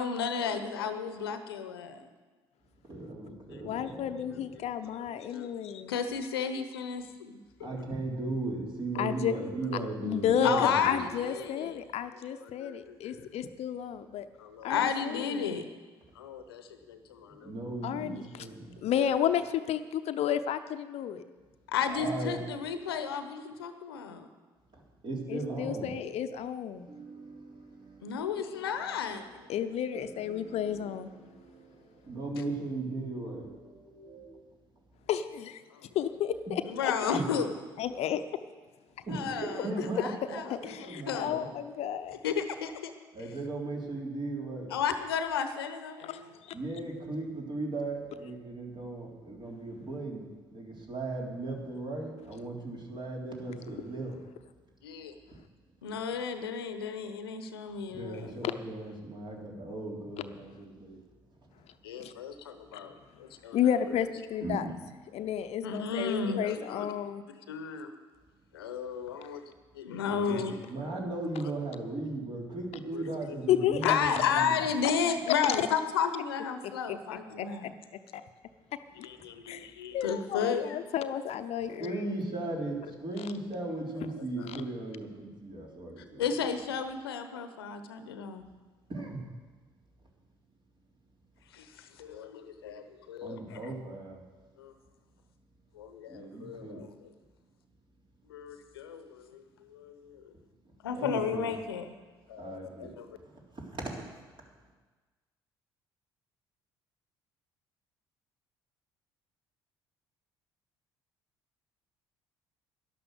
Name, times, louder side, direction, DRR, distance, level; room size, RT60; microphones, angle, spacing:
voice 1, 0.0-2.0 3.5-3.6 5.3-5.5 5.9-7.7 9.0-9.1 10.4-11.8 12.4-13.3 14.4-15.6 16.1-17.5 21.7-24.3 28.0-29.5 35.7-35.9 36.6-37.5 39.1-41.5 42.2-42.9 44.7-46.4 54.8-55.1 55.8-58.4 61.8-63.6 65.6-66.9 67.3-67.9 68.5-69.4 69.7-70.6 72.9-73.0 73.3-73.4 73.8-77.7 79.0-80.8 84.4-84.5 86.2-88.4 91.5-93.6 94.6-94.7 95.7-97.1 98.3-100.3 100.8-101.9 102.3-103.2, left 7 dB, 85° left, 9 dB, 0.9 m, -33 dB
voice 2, 2.8-4.4 7.6-11.1 17.3-18.8 21.9-22.4 24.7-25.9 26.9-28.3 29.5-29.6 30.0-34.4 37.1-37.3 39.0-41.5 43.1-44.7 46.5-54.2 55.3-55.4 57.9-61.0 64.4-64.7 70.0-74.6 81.8-86.2 88.9-89.2 93.2-94.2 96.1-96.8 100.9-101.5 102.4-104.0, right 2 dB, 40° right, -2 dB, 4.0 m, -37 dB
voice 3, 3.6-5.9 9.0-9.3 10.0-14.3 14.6-15.4 17.8-18.2 18.8-21.2 25.3-26.9 29.5-31.1 35.1-35.6 35.9-37.2 37.8-38.2 40.5-42.2 46.1-46.2 58.4-58.5 62.0-62.1 63.5-64.7 65.1-67.2 73.5-73.9 75.6-75.7 76.9-77.0 77.4-77.7 79.0-79.1 79.5-79.7 79.9-82.0, left 9 dB, 55° left, 10 dB, 0.7 m, -31 dB
12.0 x 11.5 x 6.7 m, 1.3 s
hypercardioid pair, 55°, 12 cm